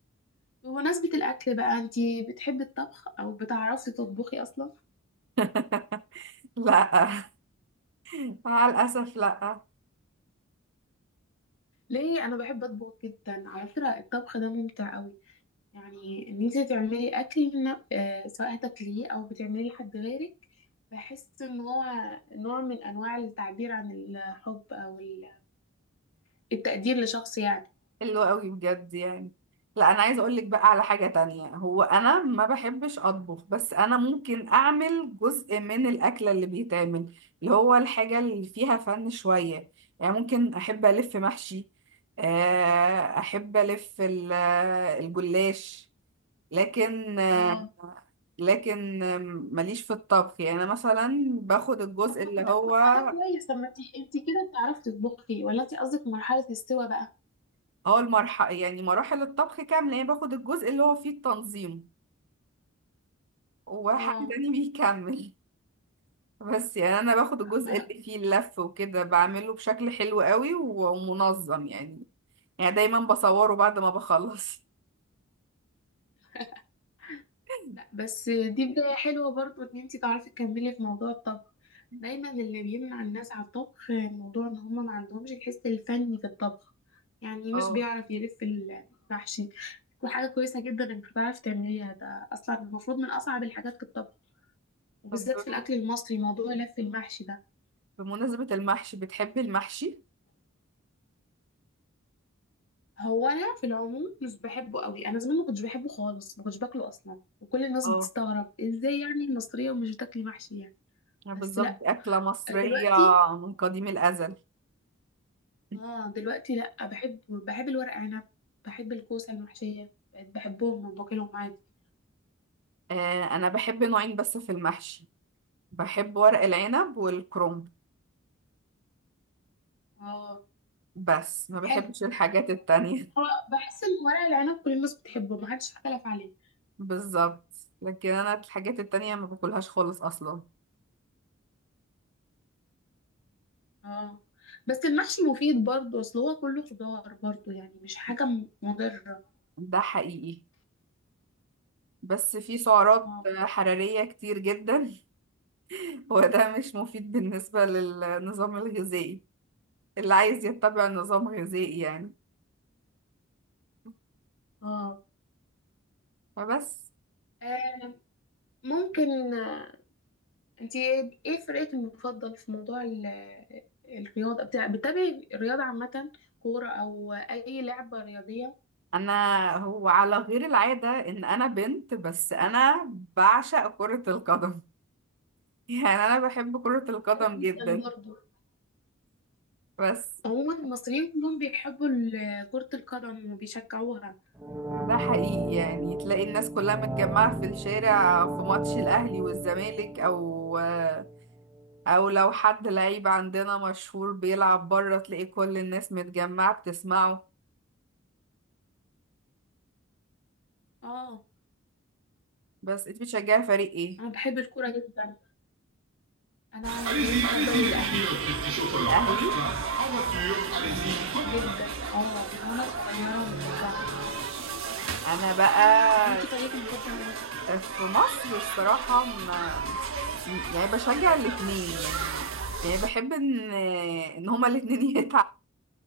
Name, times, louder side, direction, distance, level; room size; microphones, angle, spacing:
voice 1, 0.6-4.7 11.9-15.1 15.7-20.3 20.9-25.3 26.5-27.6 47.3-47.7 52.1-52.5 52.8-57.1 63.9-64.3 67.6-67.8 76.3-76.5 77.0-77.2 77.9-81.4 82.0-86.5 87.2-88.8 89.1-94.0 95.0-97.4 103.0-107.2 107.5-110.7 111.3-111.7 112.5-113.1 115.7-118.2 118.6-119.9 120.1-121.5 130.0-130.4 131.6-131.8 132.1-132.2 133.2-136.3 143.8-144.2 144.4-149.2 153.1-153.2 164.6-165.0 167.4-167.9 168.6-169.7 170.6-176.1 176.4-178.5 187.2-188.1 190.2-194.1 210.8-211.2 214.0-215.1 216.5-218.1 220.6-220.8 221.2-223.8 226.0-227.2, left 3 dB, 70° left, 1.7 m, -31 dB
voice 2, 5.4-6.3 6.6-7.3 8.1-9.6 28.0-29.3 29.8-37.1 37.4-39.7 40.0-41.6 42.2-45.8 46.5-47.9 48.4-53.1 57.8-61.9 63.7-65.3 66.4-72.0 72.6-74.6 77.5-77.8 81.9-82.0 87.5-87.8 95.1-95.3 98.0-100.0 107.8-108.1 111.3-114.3 115.7-115.8 122.9-125.0 125.7-127.7 131.0-133.1 136.8-137.4 137.8-140.4 149.6-150.4 152.0-155.0 155.7-159.2 160.0-162.1 166.4-166.7 178.9-184.6 185.7-187.9 189.8-190.0 194.7-201.0 201.9-207.2 212.6-214.0 218.7-219.4 220.7-221.1 225.0-226.3 227.5-229.8 230.3-232.3 232.6-235.2, right 5 dB, 60° right, 0.7 m, -25 dB
sound 1, 194.4-201.2 201.5-201.6, right 1 dB, 10° right, 0.7 m, -33 dB
sound 2, 216.6-232.9, right 4 dB, 80° right, 1.2 m, -31 dB
14.0 x 6.1 x 3.0 m
head